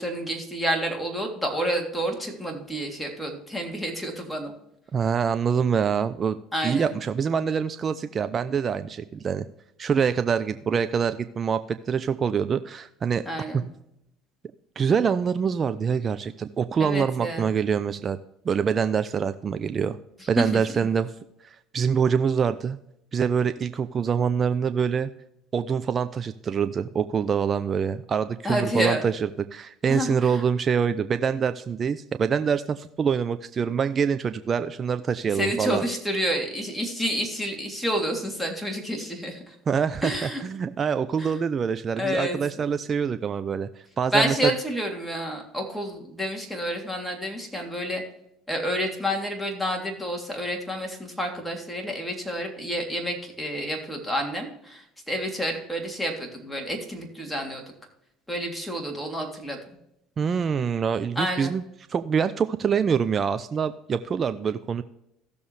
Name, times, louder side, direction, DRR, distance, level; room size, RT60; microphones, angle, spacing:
voice 1, 0.0-4.5 6.5-6.9 13.3-13.7 16.8-17.5 20.4-20.6 28.4-29.0 29.9-30.4 35.3-39.5 40.0-40.4 41.2-41.3 42.0-42.4 44.1-48.0 48.5-57.6 58.3-59.6 61.1-61.5, equal, 5° left, 2 dB, 3.1 m, -29 dB
voice 2, 4.9-6.4 6.6-9.5 9.8-13.2 13.5-13.7 14.8-18.2 18.4-20.0 20.3-21.1 21.4-22.8 23.1-25.1 25.5-35.8 39.7-43.7 44.0-44.6 60.2-61.6 61.9-64.8, right 6 dB, 35° right, 12 dB, 0.5 m, -25 dB
16.0 x 6.9 x 3.3 m, 0.80 s
supercardioid pair, 80°, 0 cm